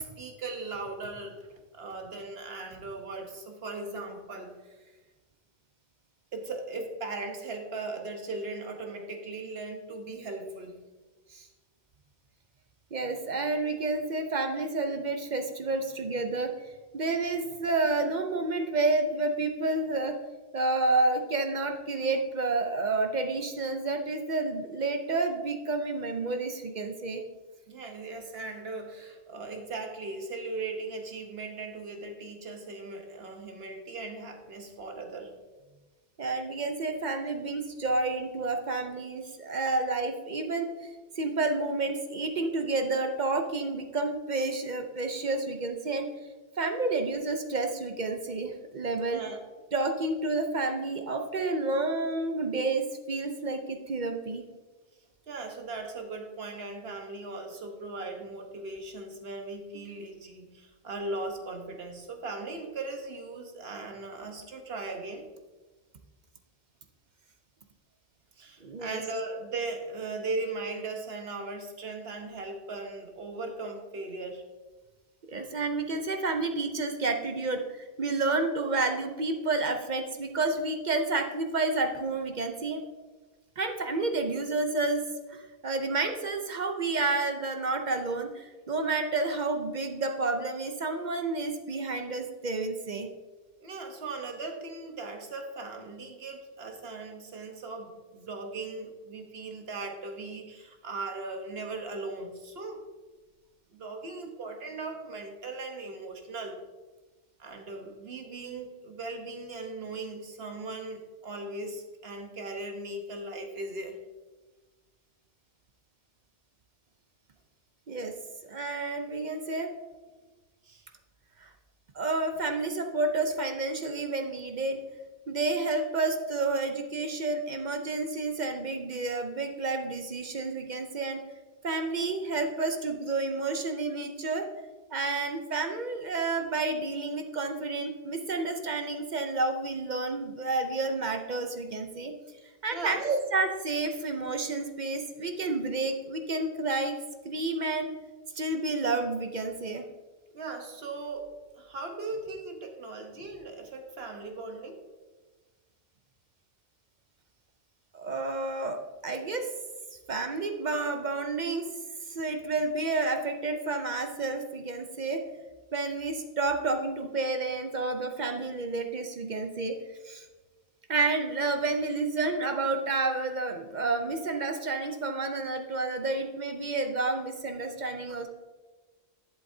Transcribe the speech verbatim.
speak a louder uh, than and uh, words. So, for example, it's a, if parents help uh, their children automatically learn to be helpful. Yes, and we can say family celebrates festivals together. There is uh, no moment where, where people uh, uh, cannot create uh, uh, traditions that is the later becoming memories, we can say. Yeah, yes, and uh, uh, exactly celebrating achievement and together teach us hum- uh, humility and happiness for other. And we can say family brings joy into a family's uh, life. Even simple moments, eating together, talking, become precious, precious we can say. And family reduces stress, we can say, level. Yeah, Talking to the family after a long days feels like a therapy. yeah. So that's a good point, and family also provide motivations when we feel lazy or lost confidence. So family encourage use and us to try again, and Yes. uh, they uh, they remind us and our strength and help and overcome failure. Yes, and we can say family teaches gratitude. We learn to value people, affects because we can sacrifice at home, we can see. And family reduces us, uh, reminds us how we are the not alone. No matter how big the problem is, someone is behind us, they will say. Yeah, so another thing that's the family gives us a sense of belonging. We feel that we are uh, never alone. So belonging important of mental and emotional, and uh, we being well-being and knowing someone always and career make a life easier. Yes, and we can say uh, family support us financially when needed. They help us through education, emergencies, and big, de- uh, big life decisions. We can say, and family help us to grow emotion in nature, and family uh, by dealing with confident misunderstandings and love, we learn uh, real matters. We can say, and family Yes. starts safe emotion space. We can break, we can cry, scream, and still be loved. We can say. Yeah, so how do you think the technology and affect family bonding? Uh, I guess family bo- bondings it will be affected from ourselves. We can say when we stop talking to parents or the family relatives. We can say, and uh, when we listen about our the, uh, misunderstandings from one another to another, it may be a wrong misunderstanding or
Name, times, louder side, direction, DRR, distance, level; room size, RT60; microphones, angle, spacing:
voice 1, 0.0-1.5 1.7-5.0 6.3-10.7 11.3-11.5 27.7-35.3 49.1-49.4 55.3-65.3 68.4-74.4 93.6-102.8 103.7-106.6 107.4-114.0 120.6-120.8 142.7-143.1 150.3-151.3 151.6-154.8, right 3 dB, 70° right, 4 dB, 1.3 m, -38 dB
voice 2, 12.9-16.7 16.9-20.2 20.5-27.2 36.2-46.1 46.6-49.2 49.7-54.4 68.6-69.0 75.3-82.8 83.6-85.0 85.3-93.1 117.9-118.2 118.5-119.7 121.4-121.5 121.9-124.8 125.3-131.2 131.6-134.5 134.9-142.1 142.6-147.0 147.2-147.9 148.3-149.8 157.9-159.5 160.1-161.6 162.1-165.2 165.7-169.8 170.0-170.2 170.9-178.3, right 3 dB, 50° right, 5 dB, 0.7 m, -30 dB
11.0 x 7.9 x 2.7 m, 1.3 s
omnidirectional pair, 1.1 m